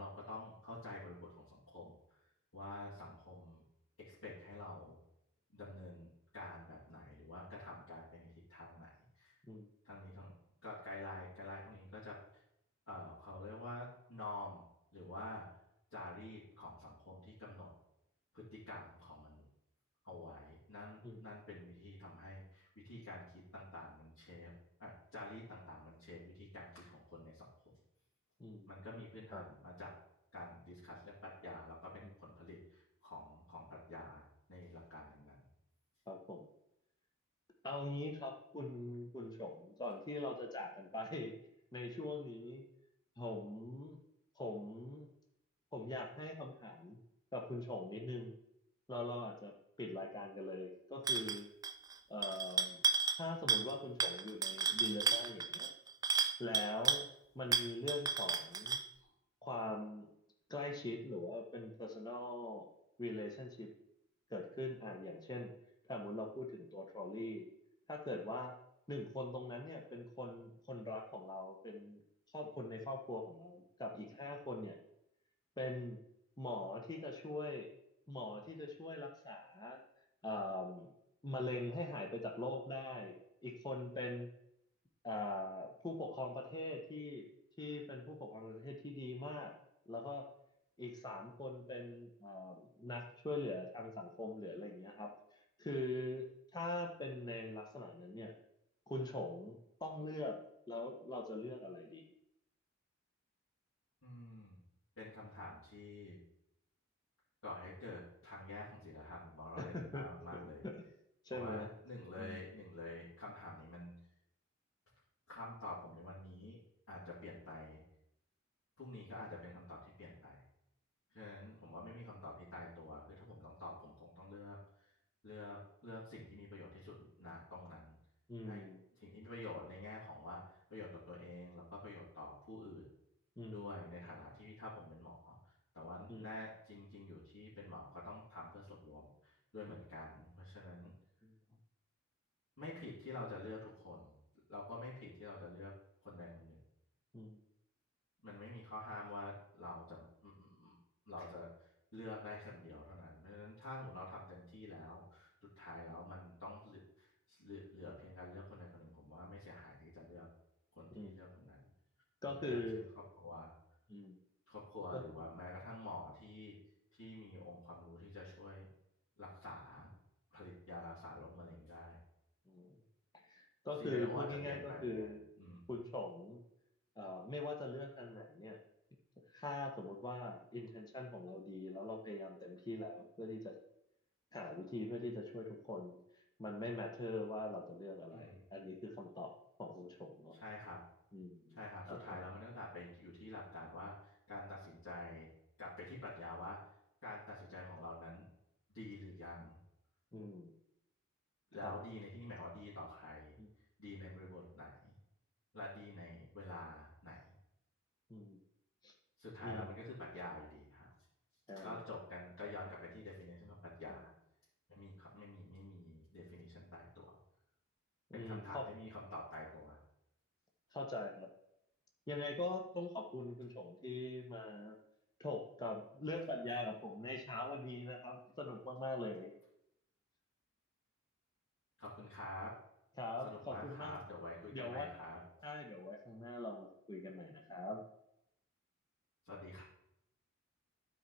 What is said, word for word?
เราก็ต้องเข้าใจบริบทของสังคมว่าสังคม expect ให้เราดำเนินการแบบไหนหรือว่ากระทำการไปในทิศทางไหนทางนี้ทางก็ไกด์ไลน์ไกด์ไลน์พวกนี้ก็จะเอ่อเขาเรียกว่านอร์มหรือว่าจารีตของสังคมที่กำหนดพฤติกรรมของมนุษย์เอาไว้นั่นนั่นเป็นวิธีทำให้วิธีการคิดต่างๆมันเชฟจารีตต่างๆมันเชฟวิธีการคิดของคนในสังคมมันก็มีพื้นฐานมาจากการดิสคัสเรื่องปรัชญาแล้วก็เป็นผลผลิตของของปรัชญาในหลักการนั้นครับผมเอางี้ครับคุณคุณชงก่อนที่เราจะจากกันไปในช่วงนี้ผมผมผมอยากให้คำถามกับคุณชงนิดนึงเราเราอาจจะปิดรายการกันเลยก็คือเอ่อถ้าสมมติว่าคุณชงอยู่ในดีลเลอร์อย่างเงี้ยแล้วมันมีเรื่องของความใกล้ชิดหรือว่าเป็น personal relationship เกิดขึ้นอ่ะอย่างเช่นถ้าสมมติเราพูดถึงตัวทรอลลี่ถ้าเกิดว่าหนึ่งคนตรงนั้นเนี่ยเป็นคนคนรักของเราเป็นครอบครัวในครอบครัวของเรากับอีกห้าคนเนี่ยเป็นหมอที่จะช่วยหมอที่จะช่วยรักษาเอ่อมะเร็งให้หายไปจากโลกได้อีกคนเป็นเอ่อผู้ปกครองประเทศที่ที่เป็นผู้ปกครองประเทศที่ดีมากแล้วก็อีกสามคนเป็นเอ่อนักช่วยเหลือทางสังคมหรืออะไรอย่างเงี้ยครับคือถ้าเป็นในลักษณะนั้นเนี่ยคุณชงต้องเลือกแล้วเราจะเลือกอะไรดีอืมเป็นคำถามที่ก่อให้เกิดทางแยกของศีลธรรมของเราได้มากเลยใช่ไหมหนึ่งเลยหนึ่งเลยคำถามนี้มันคำตอบผมในวันนี้อาจจะเปลี่ยนไปพรุ่งนี้ก็อาจจะเป็นคำตอบที่เปลี่ยนไปฉะนั้นผมว่าไม่มีคำตอบที่ตายตัวคือถ้าผมต้องตอบผมคงต้องเลือกเลือกเลือกสิ่งที่มีประโยชน์ที่สุดณตรงนั้นให้สิ่งที่มีประโยชน์ในแง่ของว่าประโยชน์ต่อตัวเองแล้วก็ประโยชน์ต่อผู้อื่นด้วยในฐานะที่ถ้าผมเป็นหมอแต่ว่าแน่จริงๆอยู่ที่เป็นหมอก็ต้องทำเพื่อส่วนรวมด้วยเหมือนกันเพราะฉะนั้นไม่ผิดที่เราจะเลือกทุกคนเราก็ไม่ผิดที่เราจะเลือกคนใดคนหนึ่งมันไม่มีข้อห้ามว่าเราจะเราจะเลือกได้คนเดียวเท่านั้นเพราะฉะนั้นถ้าเราทำเต็มที่แล้วสุดท้ายแล้วมันต้องเหลือเหลือเพียงการเลือกคนใดคนหนึ่งผมว่าไม่เสียหายที่จะเลือกคนที่เลือกคนนั้นก็คือครอบครัวครอบครัวหรือว่าแม้กระทั่งหมอที่ที่มีองค์ความรู้ที่จะช่วยรักษาผลิตยารักษาโรคมะเร็งได้ก็คือพูดง่ายๆก็คือคุณชงไม่ว่าจะเลือกอันไหนเนี่ยถ้าสมมติว่า intention ของเราดีแล้วเราพยายามเต็มที่แล้วเพื่อที่จะหาวิธีเพื่อที่จะช่วยทุกคนมันไม่ matter ว่าเราจะเลือกอะไรอันนี้คือคำตอบของคุณชงเนาะใช่ครับใช่ครับสุดท้ายแล้วมันต้องกลับไปอยู่ที่หลักการว่าการตัดสินใจกลับไปที่ปรัชญาว่าการตัดสินใจของเรานั้นดีหรือยังแล้วดีในที่หมายว่าดีต่อใครดีในบริบทไหนและดีในเวลาไหนสุดท้ายแล้วมันก็คือปรัชญาอยู่ดีครับก็จบกันก็ย้อนกลับไปที่ definition ของปรัชญาไม่มีไม่มีไม่มี definition ตายตัวเป็นคำถามไม่มีคำตอบตายตัวเข้าใจครับยังไงก็ต้องขอบคุณคุณชงที่มาถกกับเรื่องปรัชญากับผมในเช้าวันนี้นะครับสนุกมากๆเลยขอบคุณครับครับขอบคุณมากเดี๋ยวไว้คุยกันใหม่ครับใช่เดี๋ยวไว้ข้างหน้าเราคุยกันใหม่นะครับสวัสดีครับ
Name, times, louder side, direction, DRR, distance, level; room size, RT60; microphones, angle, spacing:
voice 1, 0.0-1.9 2.5-3.6 4.0-5.0 5.5-6.1 6.3-8.9 9.1-9.4 9.8-10.3 10.6-12.4 12.9-14.6 14.9-15.5 15.9-17.7 18.3-19.5 20.0-23.2 23.5-24.5 24.8-27.8 28.7-29.9 30.3-34.2 34.5-35.5 59.0-59.1 104.0-104.6 105.0-106.2 107.4-110.7 111.3-113.9 115.3-116.6 116.9-117.8 118.8-120.4 121.1-124.9 125.2-127.9 128.4-128.7 129.0-132.9 133.5-140.9 142.6-144.1 144.5-145.7 146.0-146.6 148.2-150.7 151.1-155.3 155.6-160.3 160.7-161.7 162.2-162.8 163.2-163.5 164.5-166.5 167.0-168.7 169.2-169.9 170.3-172.0 173.8-175.6 188.1-188.4 190.3-190.8 191.5-195.3 195.6-196.6 197.0-198.3 198.7-199.6 201.5-203.4 203.8-204.9 205.5-207.2 209.2-210.9 211.6-214.1 214.7-217.1 218.1-219.8 231.8-232.5 233.2-235.4 239.2-239.6, left 2 dB, 85° left, -10 dB, 2.8 m, -49 dB
voice 2, 28.4-28.7 29.3-29.4 36.1-36.5 37.6-41.3 41.7-42.6 43.2-44.0 44.4-45.1 45.7-47.0 47.3-48.3 48.9-51.5 52.1-52.8 53.2-55.7 56.4-57.1 57.3-58.8 59.4-60.1 60.5-62.7 63.0-63.7 64.3-65.5 65.9-67.5 67.9-68.5 68.9-72.0 72.3-74.8 75.6-76.0 76.4-77.7 78.1-79.8 80.2-80.9 81.2-84.3 85.0-87.3 87.6-89.5 89.9-90.3 90.8-96.3 96.5-98.3 98.9-100.4 100.7-102.1 109.6-110.1 110.3-110.8 111.2-111.7 112.2-112.4 128.3-128.8 133.4-133.7 136.1-136.3 139.7-139.8 141.2-141.3 147.1-147.4 160.9-161.2 162.2-162.8 163.9-164.2 164.9-165.0 172.5-172.8 173.3-175.2 175.7-176.4 177.0-178.6 179.3-183.6 184.3-186.0 186.4-189.3 189.6-190.4 191.1-191.6 191.9-192.2 200.1-200.5 201.6-201.8 203.4-203.5 208.1-208.4 208.8-208.9 209.4-209.8 211.5-211.8 218.1-218.6 220.7-221.3 222.1-224.8 225.2-229.3 233.0-234.0 234.5-234.9 235.4-237.8, left 2 dB, 20° left, 2 dB, 0.9 m, -43 dB
sound 1, 51.1-51.4 51.6-51.9 52.2-53.2 53.5-53.7 54.0-57.1 57.5-58.9, right 5 dB, 20° right, 0.4 m, -33 dB
12.5 x 4.6 x 4.2 m, 0.78 s
head